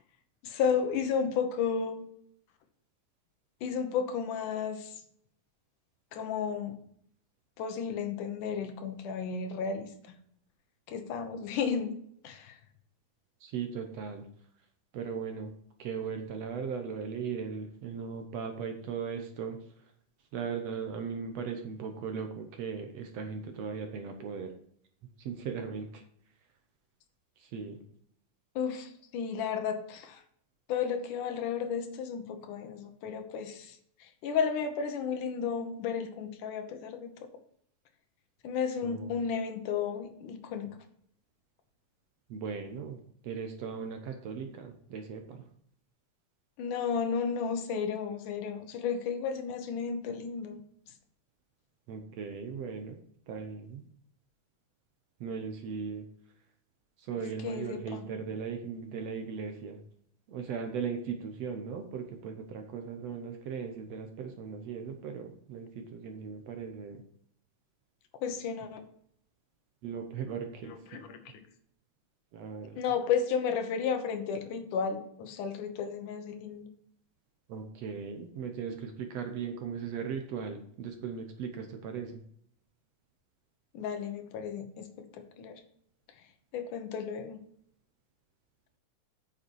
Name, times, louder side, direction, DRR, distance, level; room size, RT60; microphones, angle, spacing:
voice 1, 0.4-2.0 3.6-5.0 6.1-6.8 7.6-9.9 10.9-11.9 12.2-12.5 28.6-30.2 30.7-37.3 38.4-40.8 46.6-50.6 57.2-58.1 68.2-68.8 70.6-71.3 72.8-76.7 83.7-85.6 86.5-87.4, left 6 dB, 75° left, 7 dB, 2.6 m, -33 dB
voice 2, 13.4-14.3 14.9-15.5 15.8-19.6 20.3-24.5 25.2-26.0 27.4-27.8 38.8-39.1 42.3-45.4 51.9-53.0 53.3-53.8 55.2-56.0 57.0-59.8 60.3-67.0 69.8-71.0 72.3-72.8 77.5-82.2, right 6 dB, 65° right, 5 dB, 1.8 m, -38 dB
8.8 x 6.9 x 4.6 m, 0.65 s
omnidirectional pair, 3.8 m